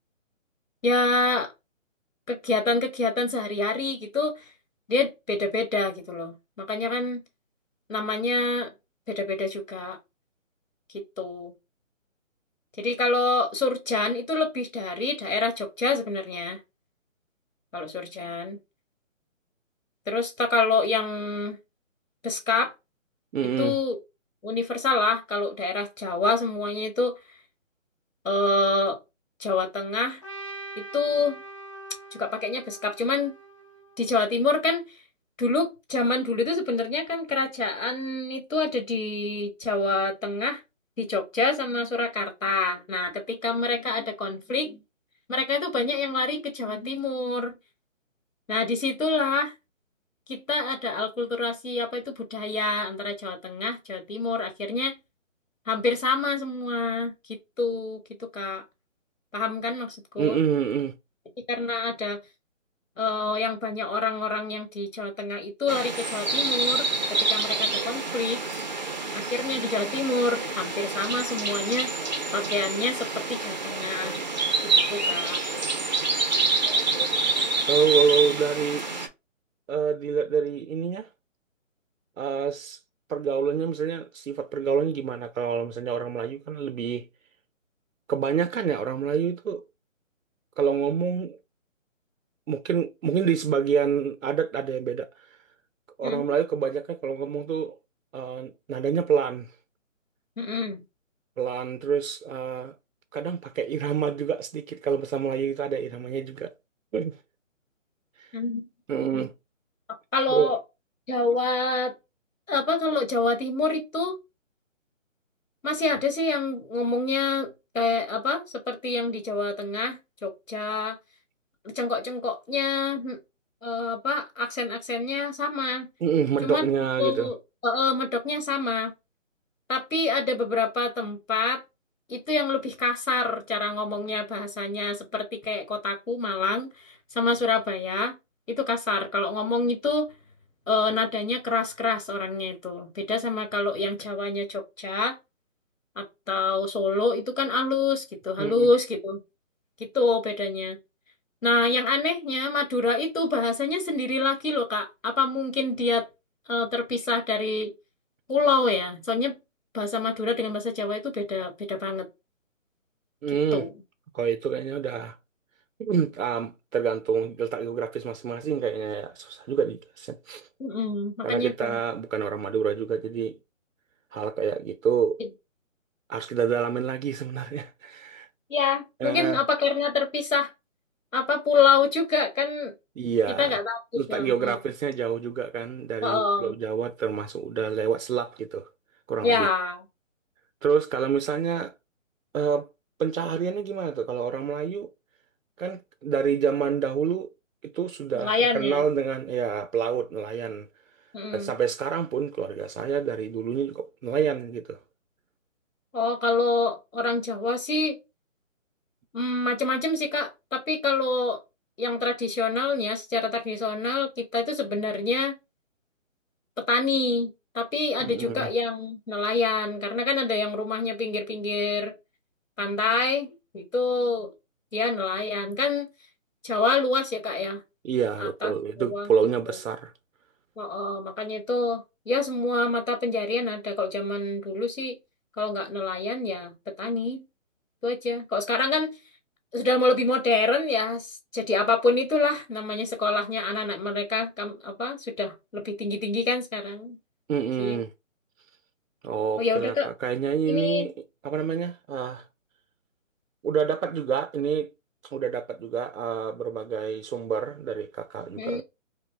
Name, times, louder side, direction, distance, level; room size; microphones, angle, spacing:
voice 1, 0.8-1.5 2.3-4.4 4.9-7.2 7.9-8.7 9.1-10.0 11.2-11.5 12.8-16.6 17.7-18.6 20.1-21.6 22.2-22.7 23.6-24.0 24.4-27.2 28.2-29.0 29.4-30.2 30.8-31.4 32.1-33.3 34.0-34.8 35.4-40.6 41.0-44.8 45.3-47.5 48.5-49.5 50.3-55.0 55.7-58.6 59.3-60.4 61.5-62.2 63.0-68.4 69.1-71.9 72.3-74.2 74.9-75.4 96.0-96.2 100.4-100.8 108.3-108.7 109.1-109.3 110.1-110.6 111.1-111.9 112.5-114.2 115.6-121.0 121.6-123.2 123.6-125.9 126.4-126.7 127.0-127.4 127.6-128.9 129.7-131.6 132.1-138.2 138.5-140.1 140.7-145.2 146.0-149.2 149.8-150.8 151.4-156.1 156.5-157.7 158.3-159.4 159.7-162.1 163.5-163.7 170.6-171.8 178.5-180.5 181.1-182.7 183.4-184.6 186.0-186.5 189.2-189.8 198.1-198.8 201.1-201.5 205.9-208.0 209.1-211.4 211.8-215.4 216.7-221.9 222.6-224.3 224.7-225.9 226.4-227.6 228.2-228.5 228.8-229.1 230.6-235.0 235.4-236.5 236.8-237.2 237.8-238.9 239.5-247.0 247.6-247.8 249.4-249.9 250.4-250.9 258.4-258.6, left 3 dB, 85° left, 1.3 m, -26 dB
voice 2, 23.3-23.8 60.2-60.9 77.7-78.9 79.7-81.1 82.2-82.8 83.1-87.1 88.1-89.6 90.6-91.4 92.5-95.1 96.0-97.8 98.1-99.5 101.4-102.8 103.1-106.5 106.9-107.2 108.2-108.3 108.9-109.3 110.3-110.5 126.0-127.3 148.4-148.7 163.2-163.7 164.1-165.1 165.8-170.5 171.2-173.4 174.1-175.2 176.1-178.3 179.0-179.4 183.0-183.6 184.0-188.7 189.1-189.5 190.6-191.7 192.3-192.7 193.0-194.9 195.6-197.3 197.6-200.7 201.3-204.8 218.0-218.5 227.8-229.9 247.3-247.9 249.0-250.9 251.2-252.3 253.4-254.7 255.1-258.6, right 7 dB, 85° right, 0.5 m, -27 dB
Trumpet, 30.2-34.4, right 2 dB, 25° left, 0.5 m, -43 dB
sound 1, 65.7-79.1, right 3 dB, 35° right, 0.4 m, -27 dB
5.0 x 2.0 x 2.3 m
figure-of-eight pair, 160°, 38 cm